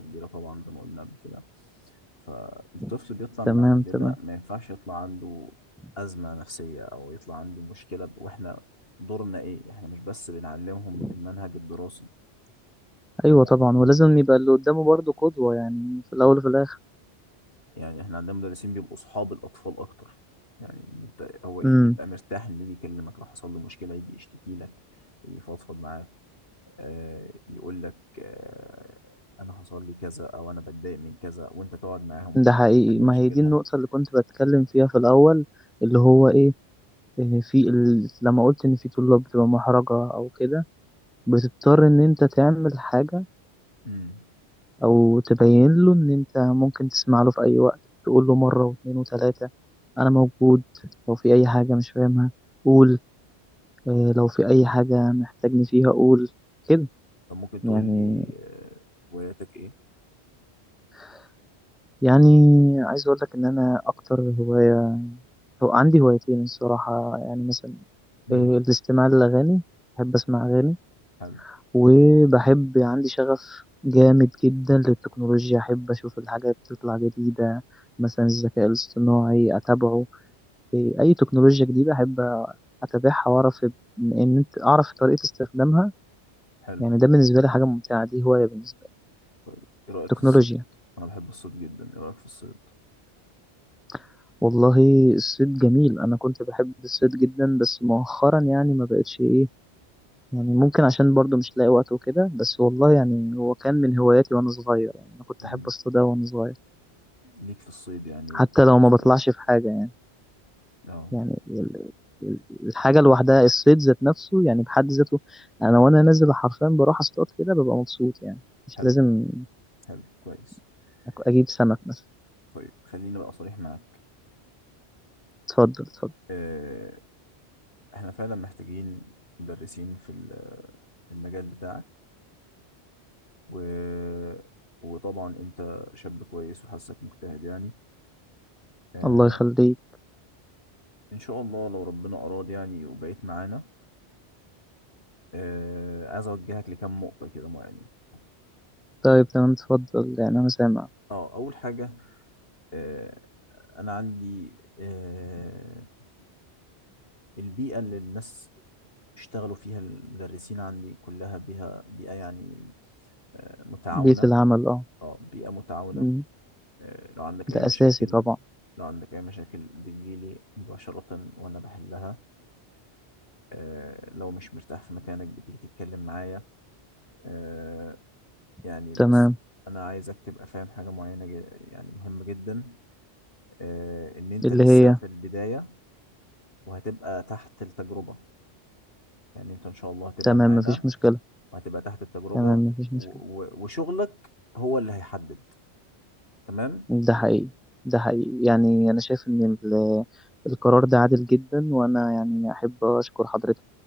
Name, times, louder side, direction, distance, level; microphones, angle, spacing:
voice 1, 0.0-1.4 2.3-5.5 6.0-8.6 9.0-12.1 13.3-14.1 17.7-20.1 20.6-24.8 25.2-26.2 26.8-32.6 32.9-33.6 43.8-44.3 57.3-58.8 59.1-59.7 68.3-68.5 71.2-71.4 86.6-86.9 89.5-90.4 91.0-92.6 105.4-105.7 107.2-109.2 110.8-111.2 118.8-119.0 119.9-120.5 122.5-123.8 126.3-127.0 127.9-130.7 131.1-131.9 133.5-134.5 134.8-137.7 138.9-139.4 141.1-143.7 145.3-147.9 148.1-148.3 151.1-152.1 152.7-153.2 153.7-155.9 157.4-158.5 159.2-162.7 163.3-164.3 165.0-166.1 166.8-168.3 168.8-172.2 173.5-176.5 177.2-178.0 178.6-179.1 179.7-182.8 183.6-185.8 186.7-188.2 189.3-190.8 191.5-192.6 192.9-194.2 194.5-195.4 196.5-196.9, left 1 dB, 60° left, 8.1 m, -36 dB
voice 2, 3.5-4.1 11.0-11.1 13.2-16.8 21.6-22.0 32.3-35.4 35.8-36.5 37.2-40.6 41.3-43.3 44.8-47.8 48.1-49.5 50.0-50.6 51.1-52.3 52.6-53.0 53.9-56.3 56.7-56.9 57.6-58.2 61.0-61.2 62.0-63.8 64.1-65.2 65.6-67.8 68.3-69.6 70.0-70.8 71.4-76.5 76.8-77.6 78.0-80.1 80.7-82.5 82.9-83.7 84.0-85.9 86.8-88.7 90.2-90.6 94.4-99.5 100.3-104.9 105.4-106.5 108.3-109.9 111.1-111.9 112.2-118.4 118.7-119.4 121.2-122.0 125.5-126.1 139.0-139.7 149.0-150.9 164.0-164.8 165.9-166.2 167.5-168.4 178.9-179.4 184.4-185.0 190.2-191.2 192.3-193.0 196.9-197.5 197.9-200.0 200.5-203.6, equal, ahead, 2.0 m, -19 dB
omnidirectional pair, 1.1 m